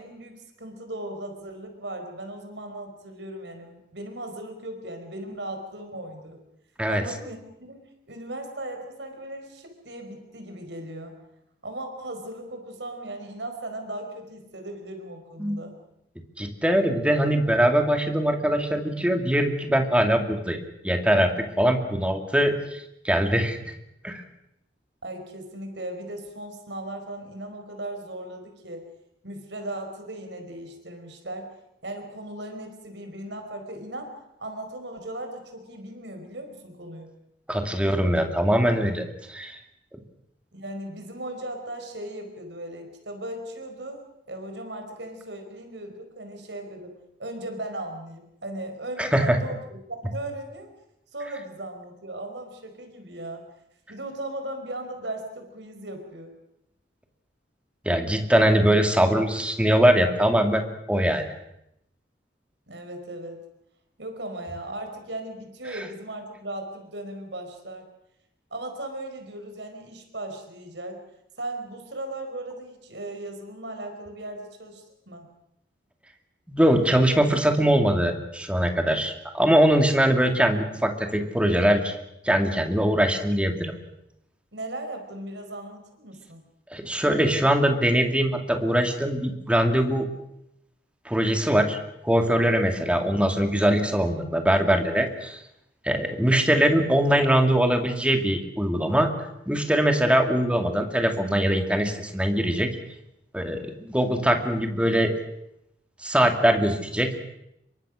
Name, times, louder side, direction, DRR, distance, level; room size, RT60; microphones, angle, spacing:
voice 1, 0.0-6.4 6.9-11.1 11.6-15.7 25.0-28.9 29.2-31.5 31.8-37.1 40.5-46.9 47.2-50.7 51.1-53.4 53.9-56.3 62.7-63.4 64.0-67.9 68.5-71.0 71.4-75.3 84.5-86.5, right 1 dB, 75° right, 6 dB, 4.8 m, -37 dB
voice 2, 16.4-20.6 20.8-23.6 24.0-24.2 37.5-39.6 49.0-49.4 57.8-61.3 76.5-82.0 82.2-83.8 86.7-90.1 91.1-91.8 92.0-95.4 95.8-99.1 99.5-102.7 103.3-105.1 106.0-107.2, equal, 5° right, 5 dB, 2.4 m, -22 dB
26.5 x 23.5 x 6.4 m, 0.81 s
head